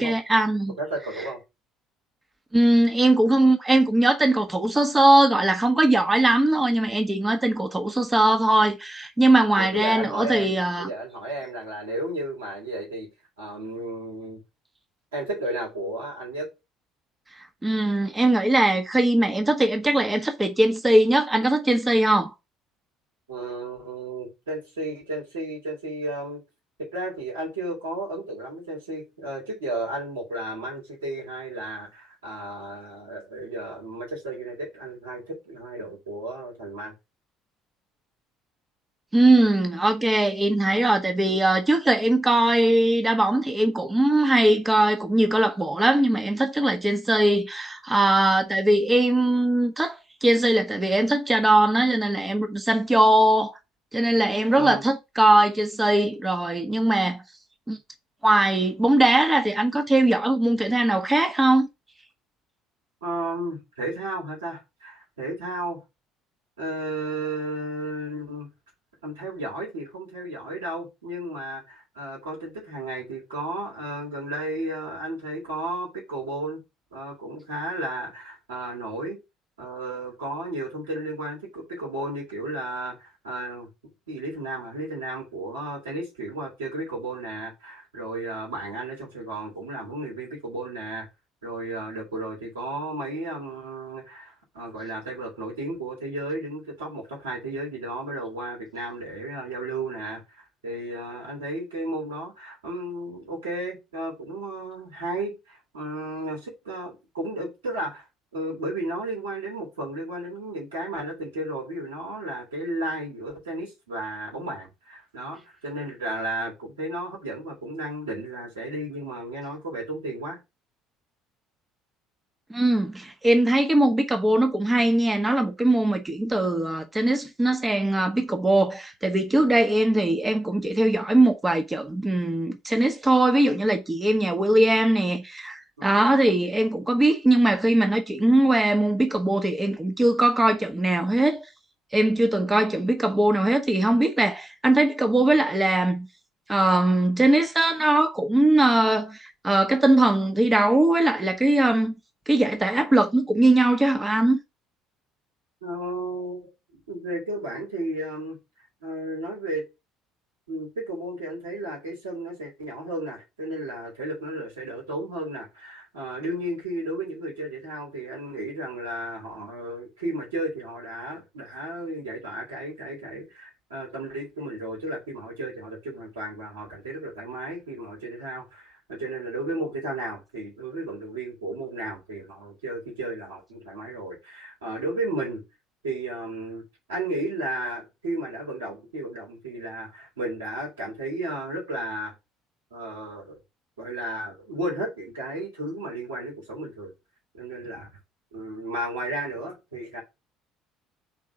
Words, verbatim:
kê ăn. Không nhớ tên cầu thủ không? Ừm, em cũng không em cũng nhớ tên cầu thủ sơ sơ, gọi là, không có giỏi lắm thôi, nhưng mà em chỉ nhớ tên cầu thủ sơ sơ thôi. Nhưng mà ngoài Bây ra giờ nữa hỏi thì, em, ờ bây giờ anh hỏi em rằng là nếu như mà như vậy thì, ờm, em thích đội nào của Anh nhất? Ừm, em nghĩ là khi mà em thích thì em chắc là em thích về Chelsea nhất, anh có thích Chelsea hông? Ờ, Chelsea Chelsea Chelsea, ơ, thực ra thì anh chưa có ấn tượng lắm với Chelsea. Ờ, trước giờ anh một là Man City, hai là, à, bây giờ Manchester United, anh hai thích hai đội của thành Man. Ừm, ô kê, em thấy rồi, tại vì, ờ, trước giờ em coi đá bóng thì em cũng hay coi cũng nhiều câu lạc bộ lắm, nhưng mà em thích nhất là Chelsea. Ờ, tại vì em thích Chelsea là tại vì em thích Jadon á, cho nên là em Sancho, cho nên là em rất là Ừm. thích coi Chelsea. Rồi, nhưng mà, ừm, ngoài bóng đá ra thì anh có theo dõi một môn thể thao nào khác hông? Ờm, thể thao hả ta? Thể thao, ờ, ừm, theo dõi thì không theo dõi đâu, nhưng mà, ờ, coi tin tức hàng ngày thì có. Ờ, gần đây, ơ, anh thấy có Pickleball, ờ, cũng khá là, à, nổi. Ờ, có nhiều thông tin liên quan Pickle Pickleball như kiểu là, ờ, cái gì Lý Thành Nam hả? Lý Thành Nam của tennis chuyển qua chơi cái Pickleball nè, rồi, ờ, bạn anh ở trong Sài Gòn cũng làm huấn luyện viên Pickleball nè. Rồi, ờ, đợt vừa rồi thì có mấy, ưm, ờ, gọi là, tay vợt nổi tiếng của thế giới đứng top một, top hai thế giới gì đó bắt đầu qua Việt Nam để, ơ, giao lưu nè. Thì, ờ, anh thấy cái môn đó, ừm, ô kê, ơ, cũng, ơ, hay, ừm, sức ơ, cũng được tức là, ừ, bởi vì nó liên quan đến một phần liên quan đến những cái mà anh đã từng chơi rồi, ví dụ nó là cái line giữa tennis và bóng bàn. Đó, cho nên rằng là cũng thấy nó hấp dẫn và cũng đang định là sẽ đi, nhưng mà nghe nói có vẻ tốn tiền quá. Ừm, em thấy cái môn Pickleball nó cũng hay nha, nó là một cái môn mà chuyển từ, ờ, tennis nó sang, ơ, Pickleball. Tại vì trước đây em thì em cũng chỉ theo dõi một vài trận, ừm, tennis thôi, ví dụ như là chị em nhà Williams nè, Ừm. đó, thì em cũng có biết. Nhưng mà khi mà nó chuyển qua môn Pickleball thì em cũng chưa có coi trận nào hết, em chưa từng coi trận Pickleball nào hết. Thì hông biết là anh thấy Pickleball với lại là, ờm, tennis á, nó cũng, ờ, ờ, cái tinh thần thi đấu với lại là cái, ưm, cái giải tỏa áp lực nó cũng như nhau chứ hả anh? Ờ, về cơ bản thì, ờm, ờ, nói về, ừm, Pickleball thì anh thấy là cái sân nó sẽ nhỏ hơn nè, cho nên là thể lực nó l sẽ đỡ tốn hơn nè. Ờ, đương nhiên khi đối với những người chơi thể thao thì anh nghĩ rằng là họ khi mà chơi thì họ đã đã giải tỏa cái cái cái, ờ, tâm lý của mình rồi, tức là khi mà họ chơi thì họ tập trung hoàn toàn và họ cảm thấy rất là thoải mái khi mà họ chơi thể thao. Ờ, cho nên là đối với môn thể thao nào thì đối với vận động viên của môn nào thì họ chơi khi chơi là họ cũng thoải mái rồi. Ờ, đối với mình thì, ờm, anh nghĩ là khi mà đã vận động khi vận động thì là mình đã cảm thấy, ơ, rất là, ờ, gọi là, quên hết những cái thứ mà liên quan đến cuộc sống bình thường. Cho nên là ừm, mà ngoài ra nữa thì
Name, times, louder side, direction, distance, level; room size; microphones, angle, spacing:
voice 1, 0.0-0.7 2.5-10.9 17.6-22.3 39.1-53.6 53.9-57.2 57.7-57.8 58.2-61.7 122.5-141.4 141.9-146.1 146.5-151.9 152.3-154.4, right 1 dB, 15° right, 1.0 m, -21 dB
voice 2, 0.8-1.4 9.6-10.5 10.8-13.1 13.4-14.4 15.1-16.5 23.3-26.4 26.8-36.9 54.5-54.8 63.0-65.8 66.6-68.5 69.0-76.6 76.9-79.2 79.6-83.7 84.1-91.1 91.4-108.0 108.3-120.4 135.8-135.9 155.6-158.4 158.8-159.6 160.5-185.4 185.8-186.6 186.9-192.1 192.7-193.4 193.8-196.9 197.3-197.9 198.3-200.0, right 1 dB, 80° right, 3.1 m, -33 dB
4.9 x 3.7 x 5.5 m
figure-of-eight pair, 60°, 0 cm